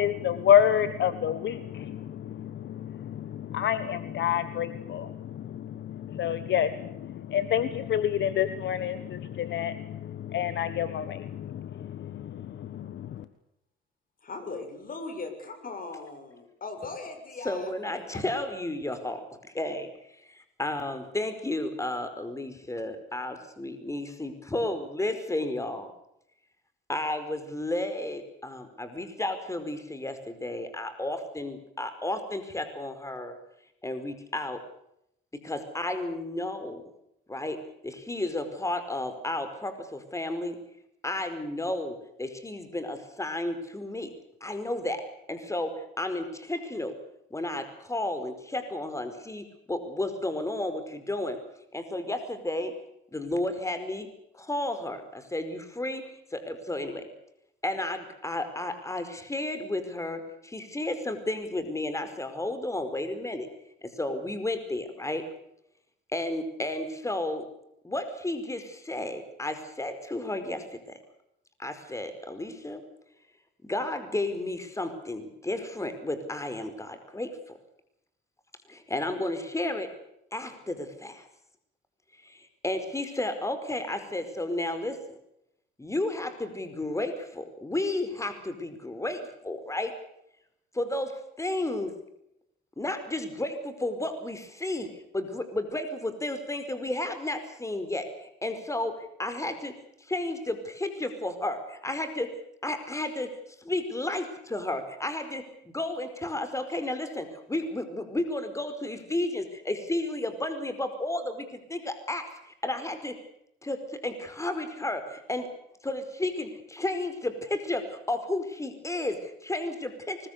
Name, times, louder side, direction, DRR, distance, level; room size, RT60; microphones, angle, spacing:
voice 1, 0.0-13.2, left 10 dB, 65° left, 13 dB, 1.3 m, -28 dB
voice 2, 14.2-17.7 18.1-18.2, left 3 dB, 45° left, 9 dB, 6.7 m, -39 dB
voice 3, 17.4-19.2 19.5-19.9 20.3-25.9 26.9-33.4 33.8-34.6 35.3-36.8 37.3-40.6 41.0-44.1 44.4-45.0 45.3-46.9 47.3-51.4 51.7-52.7 53.1-54.1 54.3-57.0 57.6-63.5 63.8-65.2 66.1-67.5 67.8-71.0 71.6-72.8 73.6-77.5 78.7-79.9 80.3-81.3 82.2-85.0 85.8-89.9 90.7-91.9 92.8-99.7 100.1-102.3 102.6-103.3 103.6-113.1 113.6-115.5 115.8-120.3, left 1 dB, 15° left, 9 dB, 4.9 m, -32 dB
24.5 x 21.5 x 6.8 m, 0.78 s
cardioid pair, 90°, 20 cm